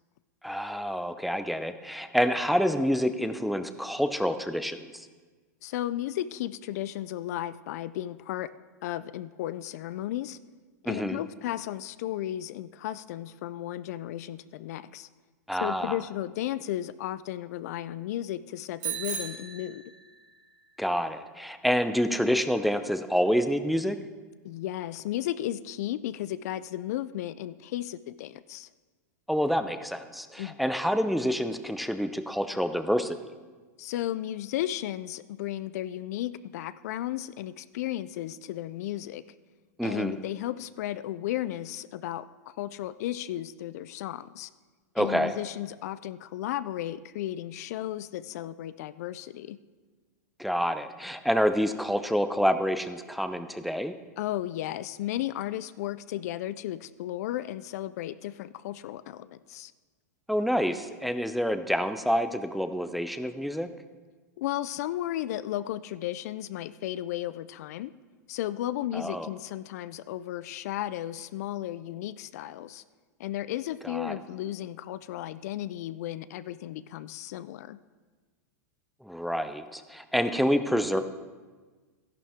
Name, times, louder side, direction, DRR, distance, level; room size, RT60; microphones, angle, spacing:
voice 1, 0.4-5.1 10.9-11.2 15.5-16.0 20.8-24.0 29.3-33.2 39.8-40.2 45.0-45.3 50.4-53.9 60.3-63.7 68.9-69.3 73.8-74.1 79.0-81.0, equal, ahead, 9 dB, 0.5 m, -27 dB
voice 2, 5.6-8.5 8.8-10.4 10.8-15.1 15.6-19.8 24.4-28.7 30.4-30.6 33.8-39.2 39.8-44.5 45.0-49.6 54.2-59.7 64.4-67.9 68.3-72.8 73.2-77.8, left 13 dB, 65° left, 16 dB, 0.4 m, -34 dB
Bicycle bell, 18.8-20.4, right 8 dB, 50° right, 3.2 m, -36 dB
12.5 x 11.0 x 3.5 m, 1.4 s
hypercardioid pair, 115°, 9 cm